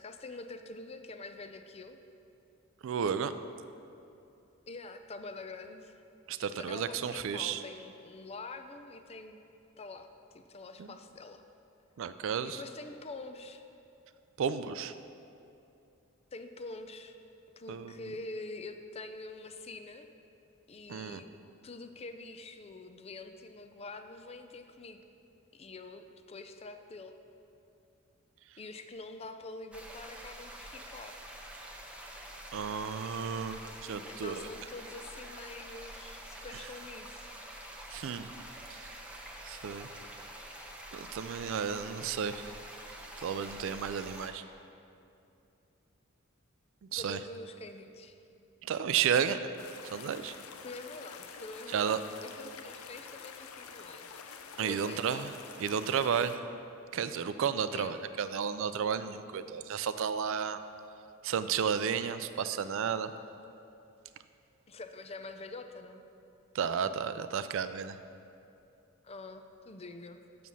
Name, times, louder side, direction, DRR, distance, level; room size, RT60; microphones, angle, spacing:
voice 1, 0.0-2.0 4.7-6.0 6.4-9.4 9.8-11.4 12.4-13.6 16.3-17.1 17.6-20.1 20.7-21.3 21.6-25.0 25.5-27.1 28.6-31.2 34.0-37.3 46.9-48.2 50.6-54.2 54.6-55.2 55.9-56.1 57.7-58.0 64.7-66.0 69.0-70.2, left 3 dB, 30° left, 8 dB, 0.4 m, -45 dB
voice 2, 2.8-3.3 6.3-7.6 10.8-10.9 12.0-12.6 14.4-14.9 17.7-17.9 20.9-21.2 32.5-34.5 37.9-38.3 38.7-38.9 39.4-39.9 40.9-42.4 43.2-44.4 46.9-47.2 48.6-49.4 49.9-50.3 51.7-52.0 54.6-55.3 55.6-56.3 56.9-60.6 61.2-63.1 66.5-68.0, right 7 dB, 65° right, 12 dB, 0.4 m, -32 dB
sound 1, 29.7-44.3, right 1 dB, 5° right, 0.8 m, -47 dB
sound 2, 49.6-56.4, left 6 dB, 85° left, 0.6 m, -48 dB
7.3 x 6.9 x 6.1 m, 2.7 s
head